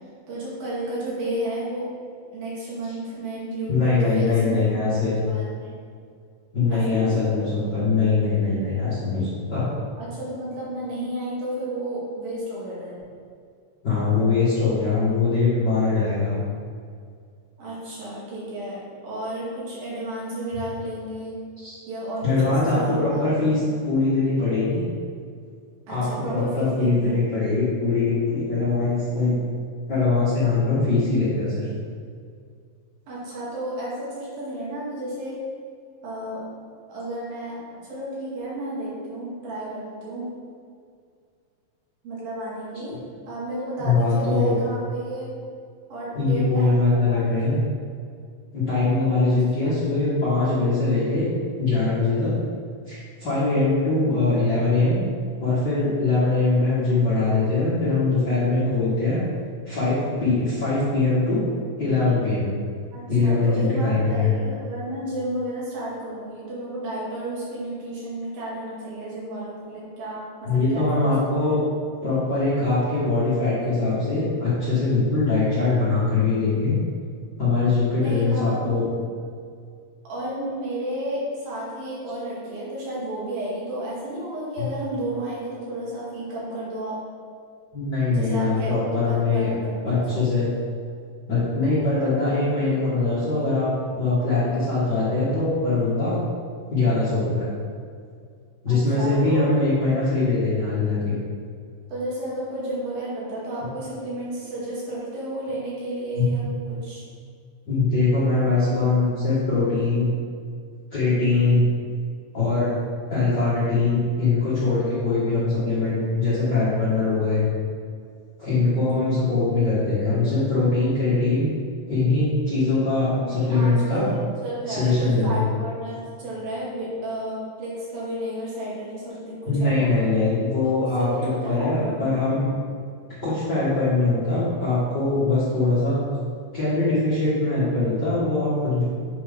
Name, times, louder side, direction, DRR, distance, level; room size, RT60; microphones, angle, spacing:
voice 1, 0.3-1.9 2.3-4.6 5.2-5.7 6.7-7.2 10.0-13.0 17.6-21.3 21.9-23.4 25.9-27.2 33.1-35.4 36.0-36.4 36.9-40.3 42.0-42.9 43.3-45.3 45.9-47.6 49.2-49.7 54.5-54.6 62.9-71.1 71.4-71.5 77.9-78.7 80.1-87.0 88.1-90.2 98.7-99.5 101.9-107.0 118.9-119.2 123.2-129.9 130.6-132.1, right 1 dB, 75° right, -7 dB, 3.7 m, -32 dB
voice 2, 3.7-5.2 6.5-9.6 13.8-16.4 21.6-21.7 22.2-24.8 25.9-29.4 29.9-31.7 42.9-43.0 43.8-44.6 46.1-47.6 48.5-51.2 51.6-52.3 52.9-55.0 55.4-59.2 59.7-61.4 61.8-62.5 63.1-64.3 70.4-71.6 72.0-76.7 77.4-78.9 87.7-89.5 89.8-90.5 91.3-93.7 94.0-96.2 96.7-97.5 98.6-101.1 103.6-103.7 106.1-106.2 107.6-110.1 110.9-111.6 112.3-112.7 113.1-117.5 118.4-121.5 121.9-124.1 124.7-125.5 129.5-132.5 133.1-136.0 136.5-138.8, left 3 dB, 45° left, -11 dB, 1.5 m, -22 dB
7.7 x 4.4 x 5.2 m, 2.2 s
omnidirectional pair, 4.1 m